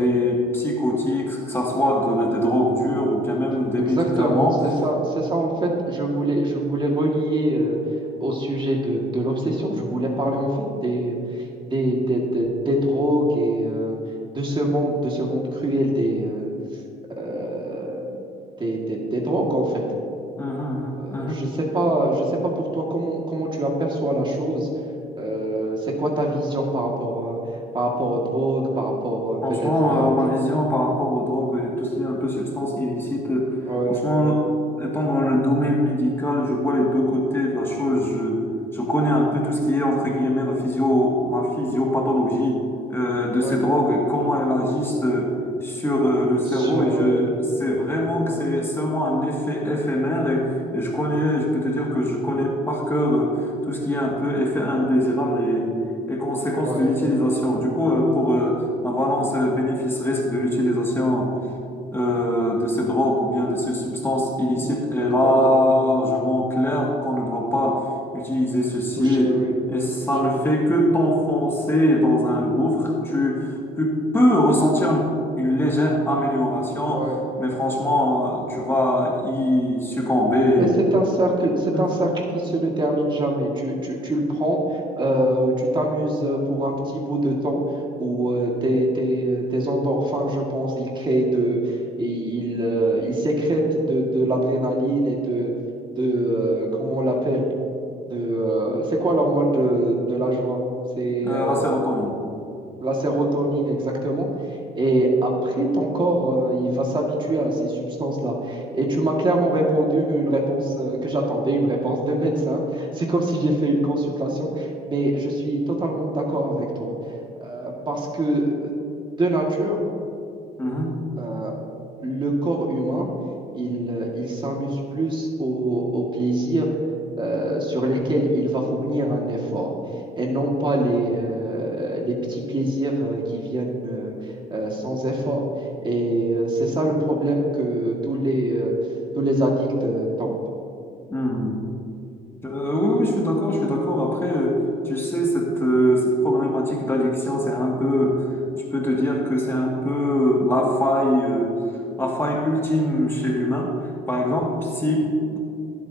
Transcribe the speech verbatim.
des psychotiques, que ça soit de- des drogues dures ou bien même des Exactement, c'est médicaments. ça, c'est ça en fait. Je voulais, je voulais relier euh, au sujet de, de l'obsession. Je voulais parler en fait des, des, des, des, des drogues et euh, de ce monde, de ce monde cruel des, euh, euh, des, des, des drogues en fait. Mhm, Euh, Je mhm. sais pas, je sais pas pour toi comment, comment tu aperçois la chose. Euh, c'est quoi ta vision par rapport, euh, par rapport aux drogues, par rapport euh, peut-être Franchement, euh, à... ma vision par rapport aux drogues et tout ce qui est un peu substance illicite, euh, Ouais, franchement, étant dans le domaine médical, je vois les deux côtés de la chose. Je, je connais un peu tout ce qui est, entre guillemets, la physio, la physiopathologie euh, de ces ouais. drogues, et comment elles agissent euh, sur euh, le cerveau. Et Sur, euh, je sais vraiment que c'est seulement un effet éphémère. Et, et je connais, je peux te dire que je connais par cœur euh, tout ce qui est un peu effet indésirable et, et conséquences de ouais, l'utilisation. Du coup, euh, pour euh, la balance euh, bénéfice-risque de l'utilisation euh, de ces drogues ou bien de ces substances illicites est largement claire qu'on ne doit pas utiliser touché, ceci. oui. Et ça ne fait que t'enfoncer dans un gouffre. Tu, tu peux ressentir une légère amélioration, Ouais. mais franchement, euh, tu vas y Mais succomber. c'est un cercle, c'est un cercle qui se ne termine jamais. Tu, tu, tu le prends, euh, tu t'amuses pour un petit bout de temps où euh, tes, tes, tes endorphins, je pense, ils créent de, et ils, euh, ils sécrètent de, de l'adrénaline et de, de euh, comment on l'appelle, de, euh, c'est quoi l'hormone de, de la joie? C'est Euh, la euh, sérotonine. la sérotonine, exactement. Et après, ton corps, euh, il va s'habituer à ces substances-là. Et tu m'as clairement répondu une réponse euh, que j'attendais, une réponse de médecin. C'est comme si j'ai fait une consultation. Mais je suis totalement d'accord avec toi. Euh, parce que de nature, Mhm. euh, le corps humain, il, euh, il s'amuse plus au, au plaisir euh, sur lesquels il va fournir un effort et non pas les, euh, les petits plaisirs euh, qui viennent euh, euh, sans effort. Et euh, c'est ça le problème que tous les, euh, tous les addicts euh, tombent. Mhm. Euh, oui, oui, je suis d'accord, je suis d'accord. Après, euh, tu sais, cette, euh, cette problématique d'addiction, c'est un peu, je peux te dire que c'est un peu la faille, euh, la faille ultime chez l'humain. Par exemple, si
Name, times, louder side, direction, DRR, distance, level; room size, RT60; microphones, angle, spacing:
voice 1, 0.0-4.6 20.4-21.4 29.4-33.6 33.9-34.4 34.8-38.4 38.7-42.6 42.9-45.3 45.6-47.3 47.6-55.7 56.1-61.3 61.9-67.8 68.1-69.3 69.7-75.1 75.4-77.0 77.4-80.7 81.7-81.9 101.2-102.2 120.6-121.0 141.1-141.7 142.4-144.6 144.8-148.2 148.5-151.5 152.0-153.7 154.1-155.4, left 1 dB, 15° left, -2 dB, 2.1 m, -22 dB
voice 2, 3.8-7.8 8.2-11.4 11.7-14.0 14.3-16.5 17.2-18.1 18.6-19.8 21.0-24.7 25.2-27.4 27.7-30.1 33.7-34.0 39.0-39.2 43.4-43.6 46.5-47.2 48.2-48.4 56.6-56.9 65.2-65.5 66.1-66.4 69.0-69.5 70.2-70.3 76.9-77.2 80.6-87.6 88.0-95.5 96.0-97.5 98.1-100.6 101.0-101.6 102.8-116.9 117.4-118.7 119.2-119.8 121.2-121.5 122.0-123.1 123.5-126.7 127.2-129.7 130.2-135.4 135.8-138.7 139.2-140.3 155.0-155.1, right 1 dB, 30° right, -1 dB, 1.9 m, -24 dB
23.0 x 8.3 x 2.8 m, 2.5 s
cardioid pair, 110°, 17 cm